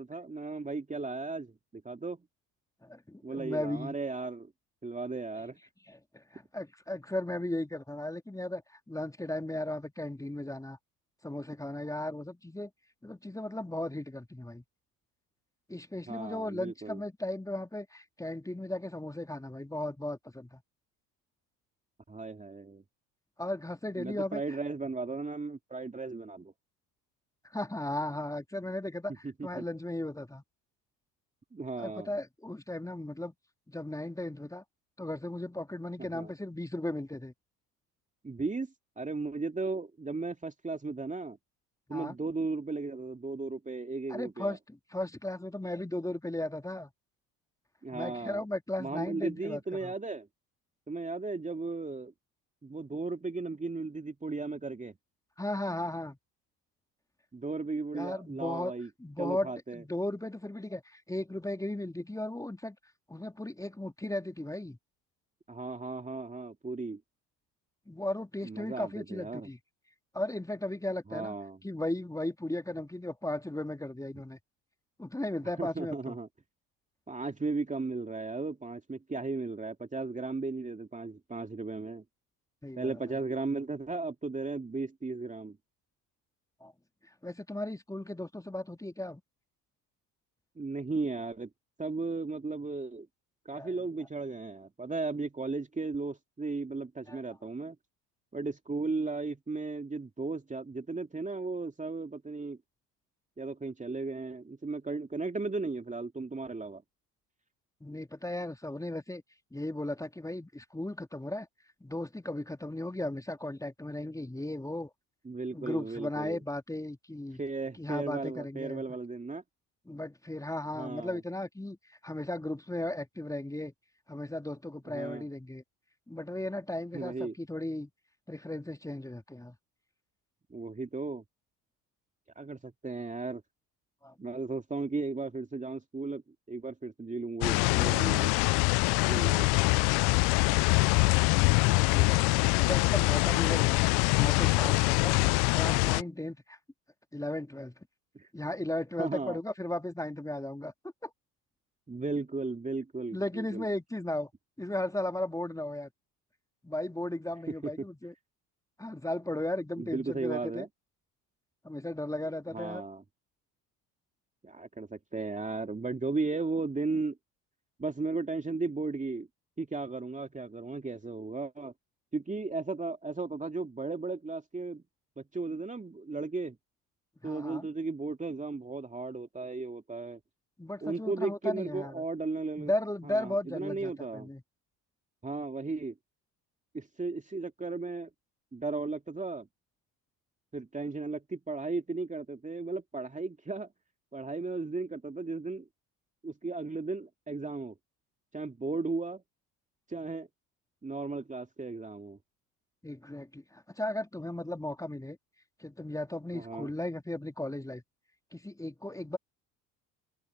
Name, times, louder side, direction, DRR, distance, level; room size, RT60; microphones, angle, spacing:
voice 1, 0.0-2.2 3.2-4.5 4.8-5.6 16.1-17.0 22.1-22.8 24.0-26.5 29.2-29.7 31.5-32.1 36.0-36.3 38.2-41.4 41.9-44.6 47.8-48.4 48.8-50.3 50.9-52.1 52.6-55.0 57.3-58.9 59.2-59.8 65.5-67.0 68.4-69.5 71.1-71.6 75.6-76.3 77.1-82.0 82.7-85.6 90.6-91.5 91.8-93.1 93.4-97.8 98.3-102.6 103.4-106.8 115.2-116.4 117.4-119.4 120.7-121.2 124.9-125.2 126.9-127.3 130.5-131.2 132.4-133.4 134.2-136.2 136.5-138.3 139.1-139.5 145.2-145.4 148.1-148.3 149.0-149.4 151.9-153.7 157.6-157.9 159.8-160.7 162.5-163.0 164.4-167.2 167.8-169.3 169.6-171.7 172.1-174.8 175.2-176.6 177.2-180.2 180.8-182.7 183.0-184.3 185.2-185.9 186.7-188.1 188.5-189.5 190.5-193.7 194.1-195.7 196.2-197.7 198.3-199.2 199.9-200.3 200.8-202.2 206.3-206.7, right 3 dB, 15° right, 2.6 m, -35 dB
voice 2, 2.8-3.9 5.9-10.8 11.2-12.7 13.0-14.6 15.7-20.6 23.4-24.4 27.5-30.4 31.8-33.3 33.7-34.6 35.0-37.3 41.9-42.1 44.1-46.9 47.9-49.9 55.4-56.2 57.9-58.7 59.0-62.8 63.1-64.8 67.9-69.6 70.1-71.3 71.6-74.4 75.0-76.2 82.6-83.0 86.6-86.7 87.2-89.2 93.5-93.7 97.1-97.2 107.8-109.2 109.5-111.5 111.8-114.9 115.5-117.4 117.8-118.8 119.9-123.7 124.1-125.6 126.1-127.9 128.3-129.6 134.0-134.1 141.9-143.8 144.1-145.2 145.5-146.6 147.1-147.7 148.3-150.7 151.0-151.1 153.1-154.3 154.6-155.9 156.6-158.1 158.8-160.7 161.6-162.8 177.2-177.7 180.6-182.0 182.6-184.4 202.8-205.2 205.6-207.8 208.3-209.2, left 1 dB, 5° left, 3.1 m, -36 dB
sound 1, 137.4-146.0, left 29 dB, 50° left, 0.9 m, -24 dB
open air
figure-of-eight pair, 55°, 48 cm